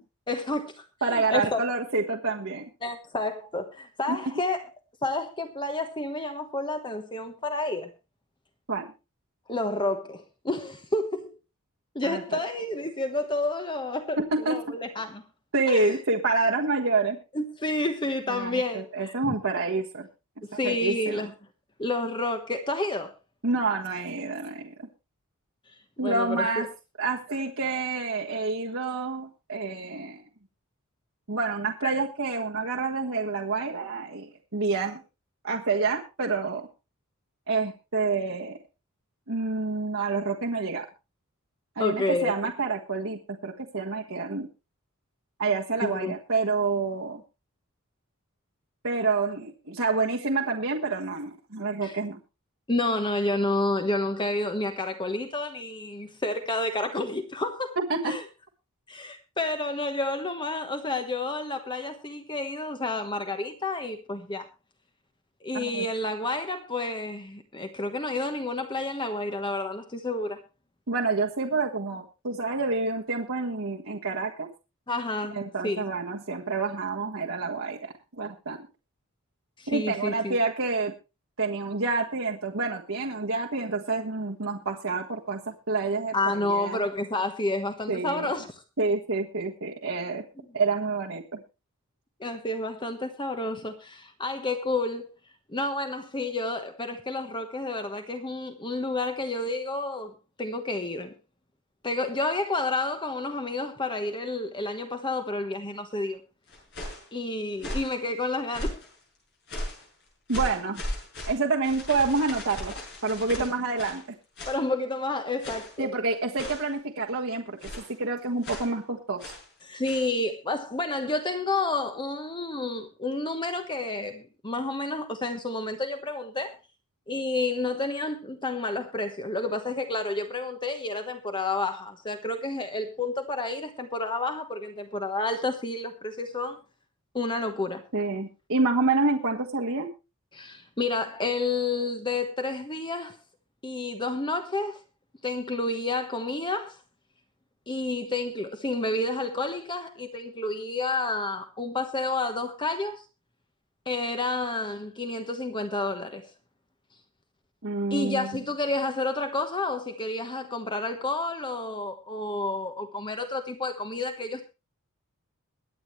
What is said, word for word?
Exacto. Para agarrar Exacto. colorcito también. Exacto. ¿Sabes qué? ¿Sabes qué playa sí me llama por la atención para ir? Bueno. Los Roques. Ya estoy diciendo todo lo, lo lejano. Sí, sí, palabras mayores. Sí, sí, también. Ah, eso es un paraíso. Eso sí, los, los Roques. ¿Tú has ido? No, no he ido, no he ido. Bueno, lo más, sí. Así que he ido, eh, bueno, unas playas que uno agarra desde La Guaira y bien hacia allá, pero este, no, a los Roques no he llegado. Hay okay. una que se llama Caracolitos, creo que se llama, que quedan allá hacia La Guaira, pero, pero, o sea, buenísima también, pero no, no, a los Roques no. No, no, yo no, yo nunca he ido ni a Caracolito ni cerca de Caracolito. Pero no, yo lo más, o sea, yo en la playa sí que he ido, o sea, Margarita y pues ya. Y ajá. en La Guaira, pues, eh, creo que no he ido a ninguna playa en La Guaira, la verdad no estoy segura. Bueno, yo sí, porque como tú sabes, yo viví un tiempo en, en Caracas. Ajá, entonces, sí. bueno, siempre bajábamos a ir a La Guaira, bastante. Sí, y tengo sí, una sí. tía que tenía un yate, y entonces, bueno, tiene un yate, y entonces nos paseaba por todas esas playas. De ah, no, allá. Pero que así es bastante sí. sabroso. Sí, sí, sí, sí, eh, era muy bonito. Así es, bastante sabroso. Ay, qué cool. No, bueno, sí, yo, pero es que Los Roques de verdad que es un, un lugar que yo digo, tengo que ir. Tengo, yo había cuadrado con unos amigos para ir el, el año pasado, pero el viaje no se dio. Y, y me quedé con las ganas. Bueno, eso también podemos anotarlo para un poquito más adelante. Para un poquito más, exacto. Sí, porque eso hay que planificarlo bien, porque eso sí creo que es un poco más costoso. Sí, bueno, yo tengo un, un número que más o menos, o sea, en su momento yo pregunté y no tenían tan malos precios. Lo que pasa es que, claro, yo pregunté y era temporada baja. O sea, creo que el punto para ir es temporada baja, porque en temporada alta sí los precios son una locura. Sí. ¿Y más o menos en cuánto salía? Mira, el de tres días y dos noches te incluía comidas y te inclu- sin bebidas alcohólicas y te incluía un paseo a Dos Cayos, eran quinientos cincuenta dólares. Mm. Y ya si tú querías hacer otra cosa o si querías comprar alcohol o, o, o comer otro tipo de comida que ellos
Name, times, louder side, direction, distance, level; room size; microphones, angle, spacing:
voice 1, 0.3-1.6 2.8-4.7 5.0-7.9 9.5-11.3 11.9-15.2 15.7-16.0 17.3-19.3 20.5-21.3 21.8-23.1 26.0-26.7 31.8-31.9 41.8-42.5 45.8-46.2 51.8-51.9 52.7-57.8 58.0-58.2 58.9-64.4 65.4-70.4 74.9-75.8 79.6-80.4 86.1-88.6 90.4-90.5 92.2-95.1 95.5-100.1 100.4-101.1 101.8-106.2 107.1-108.8 114.5-115.9 119.6-126.6 127.1-136.6 137.1-137.8 140.3-143.2 143.6-144.8 145.2-146.8 147.7-153.0 153.9-156.2 157.9-164.5, left 2 dB, 20° left, 1.2 m, -30 dB
voice 2, 1.0-2.6 4.1-4.2 8.7-8.9 12.0-12.2 14.3-14.6 15.5-17.2 18.3-20.1 20.5-21.2 23.4-24.7 26.0-26.7 27.0-30.2 31.3-35.0 35.4-36.7 37.5-38.6 39.3-40.9 41.8-44.5 45.4-47.2 48.8-52.2 57.8-58.1 65.5-65.8 70.9-74.5 75.3-78.6 79.7-80.9 81.4-86.8 87.9-88.3 88.8-90.2 90.5-91.4 110.3-110.8 111.2-112.7 113.0-114.0 115.8-119.3 137.9-139.9 157.6-158.3, right 3 dB, 65° right, 1.5 m, -28 dB
sound 1, 106.5-107.1 107.5-108.0 108.5-108.9 109.5-109.9 110.3-114.1 114.4-114.6 115.4-115.8 116.3-116.8 117.6-117.9 118.4-118.7 119.2-119.5 119.8-120.1, left 1 dB, 50° left, 6.8 m, -36 dB
22.5 x 9.2 x 3.2 m
head